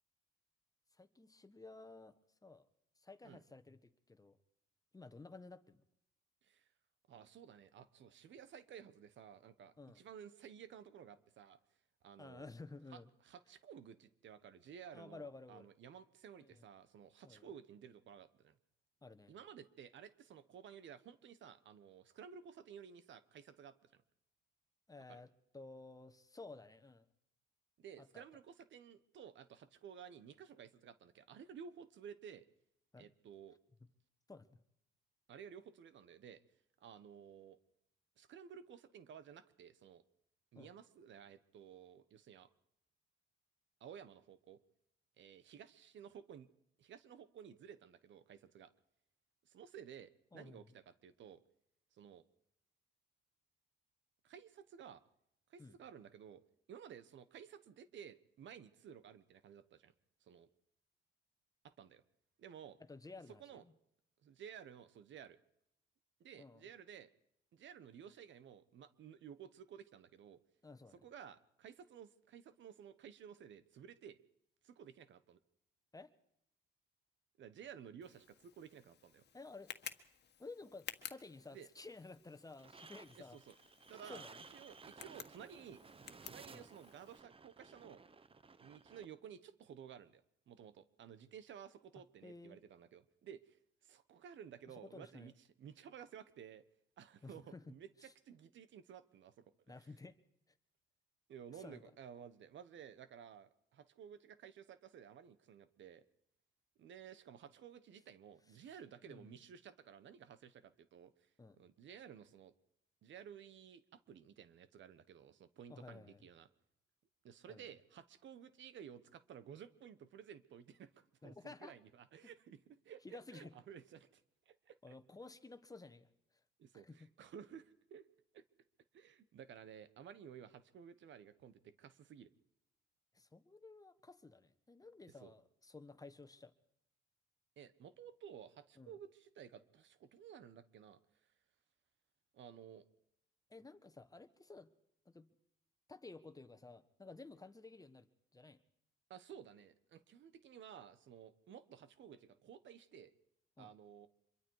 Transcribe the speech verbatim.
最近渋谷さ、再開発されてるって言うけど、今どんな感じになってんの？あ、そうだね。あ、そう、渋谷再開発でさ、なんか、うん。一番最悪なところがあってさ、あああ、の、は、八甲口ってわかる？ ジェイアール あ、わかるわの、あの、かるわかる。山手線降りてさ、その、八甲口に出るところがあったじゃん。あるね。今までって、あれってその交番寄りだ、本当にさ、あの、スクランブル交差点寄りにさ、改札があったじゃん。えわかる？ーっと、そうだね。うん。で、スクランブルあったあった。交差点と、あと八甲側にに箇所改札があったんだけど、あれが両方潰れて、えっあ、と、そうなんだ。あれが両方潰れたんだよ。で、あの、スクランブル交差点側じゃなくて、その、うん。宮益、えっと、要するに、青山の方向、えー東の方向に、東の方向にずれたんだけど、改札が。そのせいでうん。何が起きたかっていうと、その、改札が、改札があうん。るんだけど、今までその改札出て前に通路があるみたいな感じだったじゃん。その、あったんだよ。でも、あと ジェイアール のそこ話。の ジェイアール の、そう、ジェイアール。で、うん。ジェイアール で、ジェイアール の利用者以外も、ま、横を通行できたんだけど、あ、そうだそこね。が改札の、改札のその改修のせいで潰れて、通行できなくなったんだ。だかえら ジェイアール の利用者しか通行できなくなったんだよ。え、あれ、あれなんか縦にさ、突っ切で、れなかったらさ、渋谷駅え、そうさ、そう。ただ、そうじゃない？一応、一応、隣に、隣にそのガード下、高架下の道の横にちょっと歩道があるんだよ。もともと。あの、自転車はそこ通あ、ってねって言われてえたんだけど。で、そこがあるんだけー、そこど、マジで道、通るしかない。道幅が狭くて、あの、めちゃくちゃギチギチに詰まってんの、あそこ。なんで？いや、なんでか、クソなんだ。あ、マジで。マジで、だから、ハチ公口が回収されたせいであまりにクソになって、で、しかもハチ公口自体も ジェイアール だけでも密うん。集しちゃったから何が発生したかっていうと、うん。ジェイアール のその、ジェイアールイー アプリみたいなやつがあるんだけど、そのポインあ、ト管理はいはいはい。できるような。で、それで、あるね。ハチ公口以外を使ったらごじゅうポイントプレゼントみたいなことをするぐらいにはひどすぎる。溢れちゃって。あの、公式のクソじゃねそう。このだからね、あまりにも今、ハチ公口周りが混んでてカスすぎる。え。それはカスだね。え、なんでさ、そう。そんな解消しちゃう？え、もともとハチ公うん。口自体が、確かどうなるんだっけな。あの、え、なんかさ、あれってさ、なんか、縦横というかさ、なんか全部貫通できるようになるじゃないの？あ、そうだね。基本的には、その、もっとハチ公口が後退して、あうん。の、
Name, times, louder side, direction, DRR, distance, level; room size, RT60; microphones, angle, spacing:
voice 1, 0.9-2.1 2.4-2.7 3.0-4.4 4.9-5.8 9.8-10.0 12.2-13.1 14.9-15.7 16.4-16.6 17.2-17.5 19.0-19.3 24.9-27.0 28.0-28.2 32.9-33.1 34.3-34.6 40.5-40.7 50.3-50.7 55.6-55.8 62.8-63.7 66.4-66.6 70.6-71.1 75.9-76.1 79.3-79.7 80.4-83.4 84.0-84.4 86.5-86.7 92.2-92.6 94.7-95.3 97.2-97.7 98.0-98.1 99.7-100.2 101.5-101.8 108.6-108.7 109.0-109.4 111.4-111.6 115.7-116.3 117.5-117.7 121.2-121.7 122.2-122.3 123.0-123.5 124.8-126.1 126.7-127.0 133.1-136.5 138.8-139.0 143.5-144.7 145.0-145.3 145.9-148.6 153.6-153.7, left 3 dB, 20° left, 11 dB, 1.4 m, -54 dB
voice 2, 7.1-11.6 12.0-12.5 12.9-18.6 19.3-24.0 25.1-25.2 27.8-32.4 33.0-33.6 35.3-36.4 36.8-37.6 38.2-40.0 40.5-42.5 43.8-44.6 45.2-46.5 46.8-48.7 49.4-51.4 51.9-52.2 54.2-55.0 55.5-56.4 56.7-59.9 60.2-60.5 61.6-62.0 62.4-62.8 63.4-63.6 64.2-65.4 66.2-67.1 67.5-70.4 71.0-74.2 74.6-75.4 77.4-79.2 81.5-81.7 83.2-83.5 83.9-84.2 84.5-85.8 86.2-88.0 88.6-93.6 93.8-95.3 95.6-96.6 97.0-99.7 101.3-106.0 106.8-111.3 111.6-112.5 113.0-116.5 117.2-122.6 122.8-124.9 126.6-128.1 128.3-128.4 128.9-132.3 135.2-135.3 137.6-141.0 142.3-142.8 149.1-153.1 153.6-154.1, right 8 dB, 70° right, 14 dB, 1.3 m, -55 dB
Tick, 78.0-87.2, left 8 dB, 55° left, 1.6 m, -54 dB
sound 1, 82.6-89.0, right 4 dB, 25° right, 1.0 m, -57 dB
25.0 x 22.5 x 4.8 m, 0.77 s
cardioid pair, 90°, 20 cm